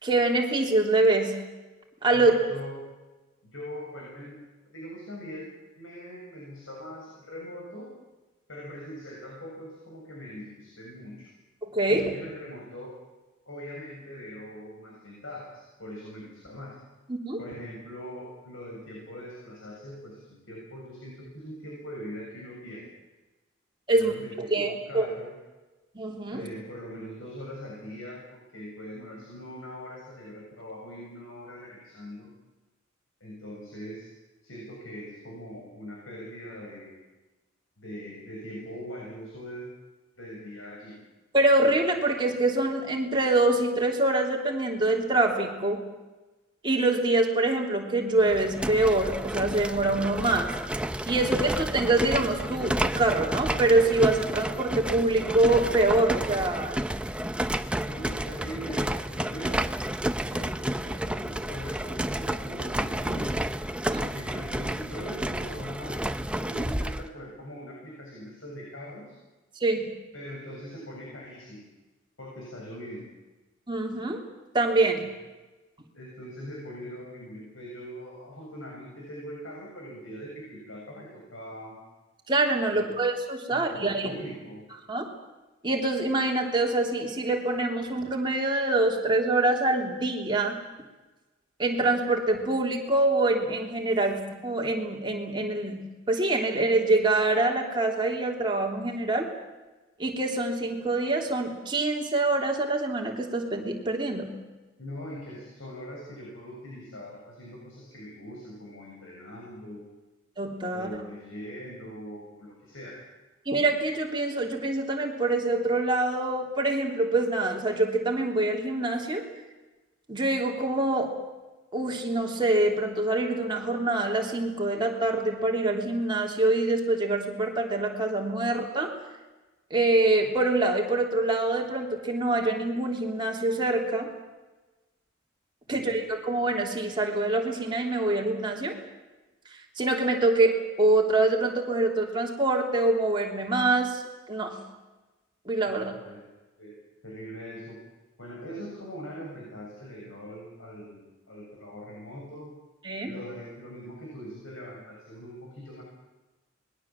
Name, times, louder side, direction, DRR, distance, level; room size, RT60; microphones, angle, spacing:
voice 1, 0.0-1.4 2.0-2.3 11.6-12.1 17.1-17.4 23.9-25.1 25.9-26.4 41.3-45.8 46.6-50.5 51.1-56.8 63.8-64.1 69.6-69.9 73.7-74.2 74.5-75.1 82.3-84.1 84.9-85.1 85.6-90.6 91.6-99.3 100.0-104.3 110.4-110.9 113.4-119.2 120.1-121.1 121.7-128.9 129.7-134.1 135.7-138.7 139.8-144.0 144.3-144.6 145.5-145.8 152.8-153.1, right 2 dB, 25° right, 1 dB, 3.3 m, -25 dB
voice 2, 2.1-2.9 3.4-4.4 4.7-7.9 8.5-11.3 11.8-13.0 13.5-16.8 17.4-22.9 23.9-25.3 26.3-32.3 33.2-34.1 34.4-37.0 37.8-39.7 40.2-41.0 57.8-59.8 60.3-63.4 64.1-69.2 70.1-71.7 72.2-73.1 75.0-75.1 75.9-81.8 82.7-82.8 83.5-84.7 104.8-109.8 110.7-113.1 135.6-135.9 145.7-146.2 146.6-146.8 147.0-147.8 148.2-152.5 153.1-155.8, equal, 85° left, -2 dB, 7.3 m, -41 dB
sound 1, 48.2-67.1, right 1 dB, 5° right, 0.7 m, -31 dB
26.5 x 21.0 x 7.5 m, 1.1 s
head